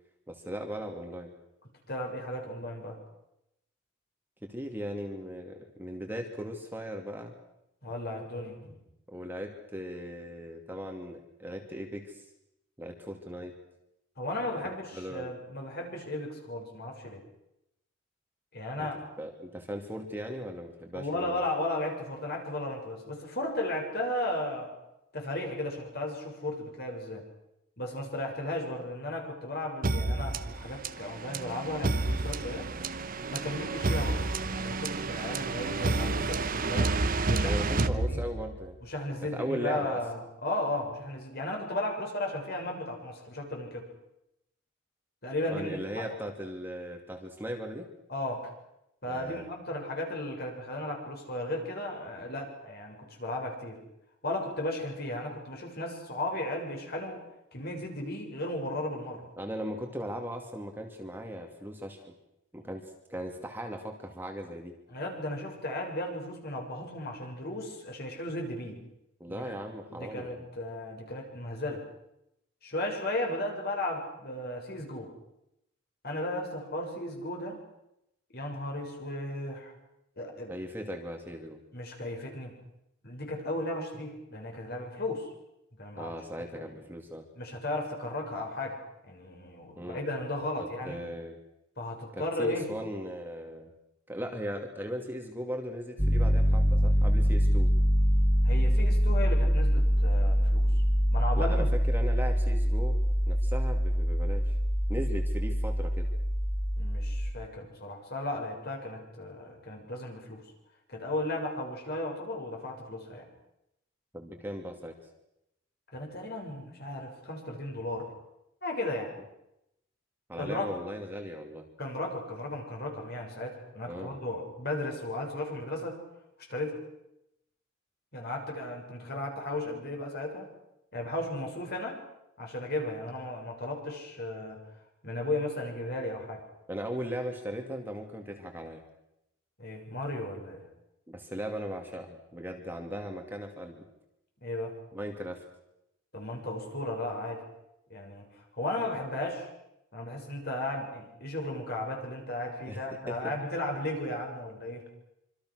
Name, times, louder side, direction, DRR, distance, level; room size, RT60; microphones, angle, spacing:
voice 1, 0.3-1.3 4.4-7.3 9.1-12.2 12.8-13.5 14.9-15.3 18.8-18.9 19.2-21.4 37.4-38.8 39.2-40.0 45.4-47.9 49.1-49.4 59.4-62.2 62.5-64.8 69.2-70.5 80.5-81.6 85.9-87.3 89.8-90.0 90.6-91.4 92.1-93.7 94.1-97.7 101.4-103.0 103.2-104.5 104.9-106.1 114.1-114.9 120.3-121.6 123.8-124.1 136.7-138.8 141.1-143.8 144.9-145.4 152.7-152.8 153.1-153.3, equal, 10° right, 3 dB, 2.6 m, -38 dB
voice 2, 1.9-3.0 7.8-8.7 14.2-17.2 18.5-19.0 20.9-24.7 25.1-27.2 27.8-32.7 33.3-36.9 37.3-38.2 38.8-43.9 45.2-46.1 48.1-48.5 49.0-53.8 54.2-57.2 57.5-59.3 64.9-68.8 69.3-69.5 69.9-71.8 72.6-75.1 76.0-77.6 78.3-79.7 80.2-80.5 81.7-82.5 83.0-85.3 85.8-86.1 86.5-86.7 87.4-88.8 89.1-91.1 91.8-92.7 98.4-100.7 101.1-101.7 106.7-110.4 110.9-113.3 115.9-118.1 118.6-119.1 120.4-120.7 121.8-126.0 126.5-126.8 128.1-130.5 130.9-132.0 132.4-134.6 135.0-136.4 139.6-140.6 144.4-144.7 146.1-147.4 147.9-149.5 149.9-154.8, left 1 dB, 50° left, 2 dB, 6.6 m, -35 dB
sound 1, 29.8-38.7, right 2 dB, 45° right, 1.0 m, -30 dB
Piano, 96.0-107.3, equal, 15° left, 3.8 m, -25 dB
26.0 x 25.5 x 6.4 m, 0.83 s
head